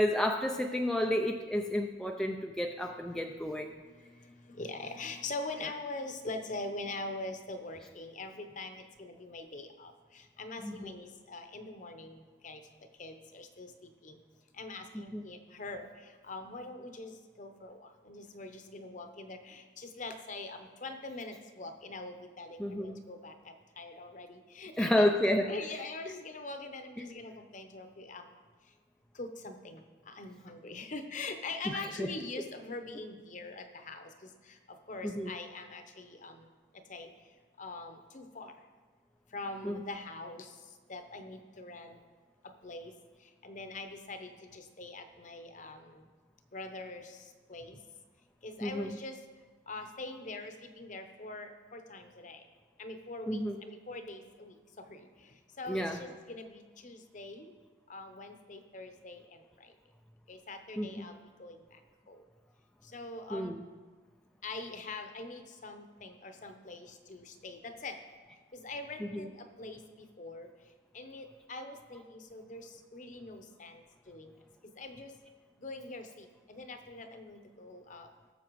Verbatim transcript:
Because after sitting all day, it is important to get up and get going. Yeah, yeah. So when I was, let's say, when I was still working, every time it's gonna be my day off, I'm asking my niece uh, in the morning, guys, the kids are still sleeping. I'm asking him, her, um, why don't we just go for a walk? And just we're just gonna walk in there. Just let's say um twenty minutes walk, and I will be telling her, let's go back. I'm tired already. Okay. Yeah, I'm just gonna walk in, and I'm just gonna complain to her, okay, um, cook something. I'm hungry. I, I'm actually used of her being here at the house because, of course, I Mhm. am actually, um, let's say, um, too far from the house that I need to rent a place. And then I decided to just stay at my um, brother's place because I was Mhm. just uh, staying there or sleeping there four four times a day. I mean, four weeks. I Mhm. mean, four days a week. Sorry. So it's Yeah. just gonna be Tuesday, uh, Wednesday, Thursday, and Friday. Okay, Saturday Mhm. I'll be going back home. So um, Mhm. I have I need something or some place to stay. That's it. Because I rented Mhm. a place before, and it, I was thinking, so there's really no sense doing this because I'm just going here sleep, and then after that I'm going to go out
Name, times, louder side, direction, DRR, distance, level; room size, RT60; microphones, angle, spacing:
voice 1, 0.0-3.7 5.6-5.7 10.6-10.9 14.9-15.2 22.6-23.0 24.8-25.9 27.0-27.1 31.6-32.1 35.0-35.4 39.6-39.8 48.6-49.0 53.3-53.6 55.7-56.0 60.8-61.1 63.3-63.6 69.0-69.3, left 1 dB, 5° left, 2 dB, 0.3 m, -31 dB
voice 2, 3.8-12.6 13.0-13.7 14.0-14.2 14.5-25.1 25.4-28.3 29.1-36.5 36.9-37.1 37.6-38.5 39.3-40.5 40.9-42.0 42.4-42.9 43.2-46.0 46.5-47.8 48.4-49.2 49.7-52.4 52.8-57.5 57.9-59.7 60.3-61.8 62.1-62.2 62.9-63.5 64.4-68.0 68.5-70.5 70.9-74.3 74.8-75.1 75.6-78.1, left 2 dB, 40° left, 7 dB, 0.8 m, -43 dB
18.5 x 7.0 x 3.1 m, 1.4 s
head